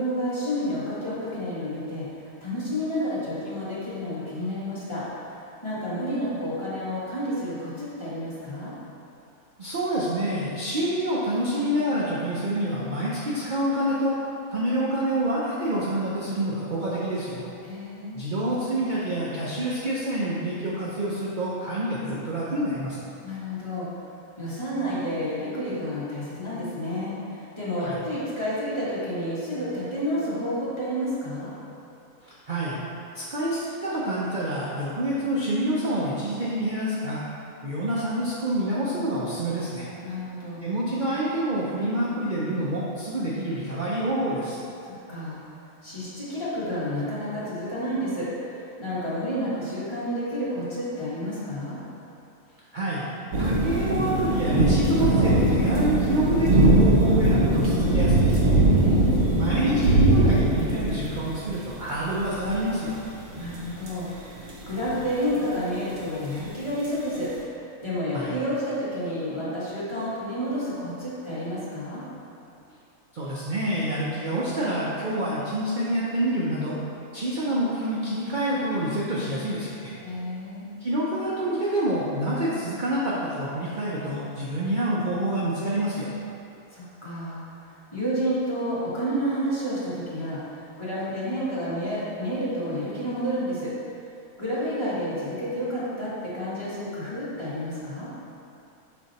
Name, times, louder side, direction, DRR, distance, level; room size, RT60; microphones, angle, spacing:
voice 1, 0.0-8.7 17.6-18.2 23.2-23.9 24.4-31.5 40.0-40.6 44.8-45.4 45.8-51.8 58.7-59.3 63.3-67.3 67.8-72.0 80.0-80.7 86.7-87.4 87.9-93.7 94.4-98.1, equal, 20° left, -11 dB, 1.5 m, -30 dB
voice 2, 9.6-14.2 14.5-17.4 18.1-23.0 27.8-28.0 32.3-32.8 33.1-37.2 37.6-39.9 40.6-44.6 52.7-53.0 53.4-58.5 59.4-63.0 68.1-68.4 73.1-76.8 77.1-79.7 80.8-86.1, right 1 dB, 45° right, -7 dB, 0.7 m, -27 dB
sound 1, 53.3-63.9 64.3-65.4 66.8-66.9, right 1 dB, 75° right, 1.3 m, -21 dB
6.3 x 3.8 x 4.1 m, 2.7 s
omnidirectional pair, 1.4 m